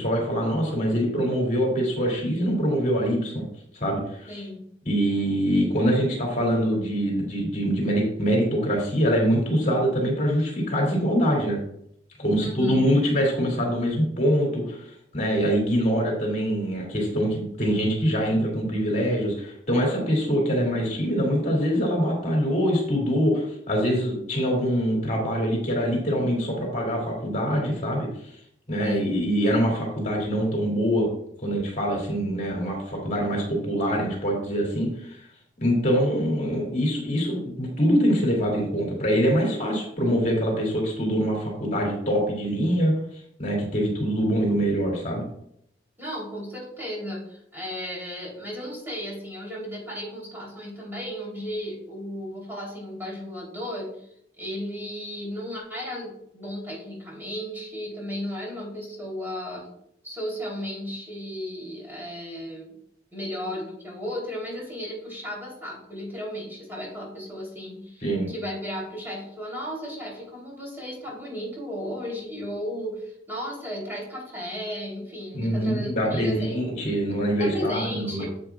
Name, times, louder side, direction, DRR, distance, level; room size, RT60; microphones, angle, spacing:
voice 1, 0.0-3.4 3.8-4.5 4.8-11.6 12.2-28.3 28.7-31.1 31.4-35.3 35.6-42.9 43.4-45.2 68.0-68.3 75.3-78.3, equal, 45° left, -1 dB, 2.7 m, -24 dB
voice 2, 4.3-4.6 12.4-12.8 28.8-29.1 46.0-53.9 54.4-59.7 60.0-62.7 63.1-76.7 77.4-78.3, equal, 10° right, -4 dB, 3.4 m, -34 dB
10.0 x 8.2 x 2.4 m, 0.71 s
head